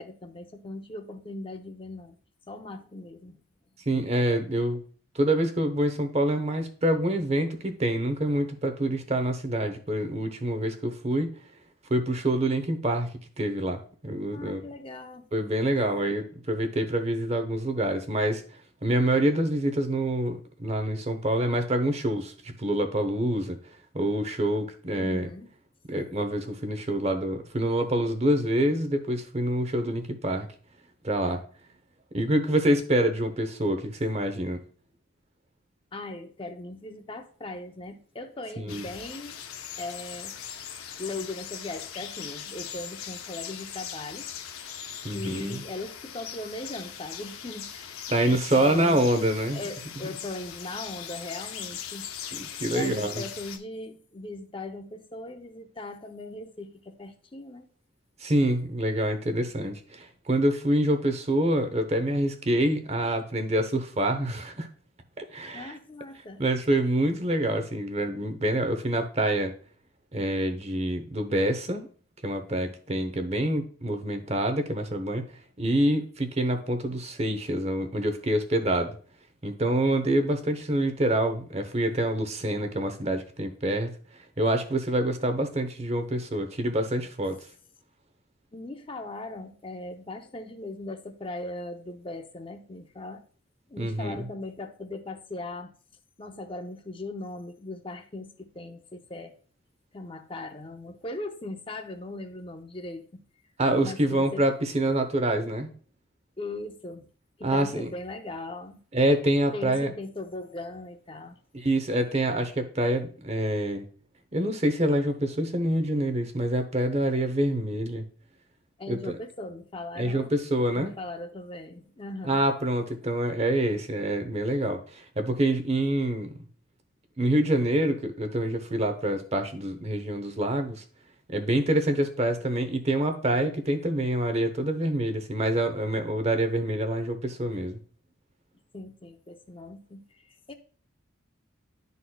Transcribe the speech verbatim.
É, também, só que eu não tive a oportunidade de ver, não. Só o máximo mesmo. Sim, é, eu toda vez que eu vou em São Paulo é mais para algum evento que tem, nunca é muito para turistar na cidade. Por, a última vez que eu fui, foi pro show do Linkin Park que teve lá. Eu- Ah, que eu- legal. foi bem legal. Aí eu aproveitei para visitar alguns lugares, mas a minha maioria das visitas no, lá no em São Paulo é mais para alguns shows, tipo Lollapalooza, ou show. é, Uhum. é, Uma vez que eu fui no show lá do. Fui no Lollapalooza duas vezes, depois fui no show do Linkin Park pra lá. E o que que você espera de uma pessoa? O que que você imagina? Ah, eu quero muito visitar as praias, né? Eu tô indo Sim. bem é, logo nessa viagem, porque assim, eu tô indo com colegas de trabalho e Uhum. elas que estão planejando, sabe? Tá indo só na Então, onda, né? eu, eu tô indo na onda, realmente. Que E a gente legal. pretende visitar João Pessoa e visitar também o Recife, que é pertinho, né? Sim, legal, interessante. Quando eu fui em João Pessoa, eu até me arrisquei a aprender a surfar, Ah, que massa. mas foi muito legal, assim, bem legal. Eu fui na praia é, de, do Bessa, que é uma praia que tem, que é bem movimentada, que é mais para banho, e fiquei na Ponta dos Seixas, onde eu fiquei hospedado. Então eu andei bastante no litoral, é, fui até a Lucena, que é uma cidade que tem perto. Eu acho que você vai gostar bastante de João Pessoa, tire bastante fotos. Me falaram é, bastante mesmo dessa praia do Bessa, né? Que me fala. Me falaram Uhum. também para poder passear. Nossa, agora me fugiu o nome dos barquinhos que tem, não sei se é Camatarã, uma coisa assim, sabe? Eu não lembro o nome direito. Ah, os Mas que que vão para você. piscinas naturais, né? Isso, que Ah, parece ser sim. bem legal. É, tem a Tem uns que praia. tem tobogã e tal. Isso, é, tem a, acho que é praia. é, eu não sei se é lá em João Pessoa ou se é no Rio de Janeiro isso, mas é a Praia da Areia Vermelha. É em Eu João tô- Pessoa, me É em João falaram, Pessoa, me né? falaram também. Aham. Ah, pronto, então é é esse, é bem legal. É porque em, no Rio de Janeiro, que eu também já fui lá para as partes da região dos lagos, é bem interessante as praias também, e tem uma praia que tem também uma areia toda vermelha, assim, mas a, a, o da areia vermelha é lá em João Pessoa mesmo. Sim, sim, com esse nome, sim.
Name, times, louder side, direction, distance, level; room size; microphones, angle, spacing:
voice 1, 0.0-2.2 2.5-3.4 14.3-15.3 24.9-25.5 35.9-39.4 39.8-40.4 41.0-44.3 45.1-49.0 49.5-52.1 52.7-57.7 65.5-66.5 88.5-93.2 93.7-95.7 96.2-99.3 99.9-103.2 103.8-104.4 106.4-107.1 107.4-108.8 109.5-111.4 118.8-120.3 120.7-122.4 138.7-140.5, left 2 dB, 25° left, 0.6 m, -39 dB
voice 2, 3.9-4.8 5.1-11.3 11.9-13.1 13.4-14.7 15.3-23.6 23.9-25.3 25.9-30.5 31.0-31.4 32.1-34.6 38.6-38.9 45.0-45.6 48.1-49.6 52.3-53.2 58.2-64.7 65.2-65.8 66.4-69.5 70.1-71.9 72.2-75.2 75.6-79.0 79.4-83.9 84.4-87.4 93.8-94.3 103.6-105.7 107.4-107.9 108.9-109.9 111.5-113.8 114.3-118.0 118.9-119.2 120.0-120.9 122.2-126.3 127.2-130.8 131.3-137.8, right 1 dB, 30° right, 0.8 m, -26 dB
sound 1, 38.7-53.6, left 8 dB, 85° left, 0.7 m, -40 dB
11.5 x 4.0 x 2.3 m
head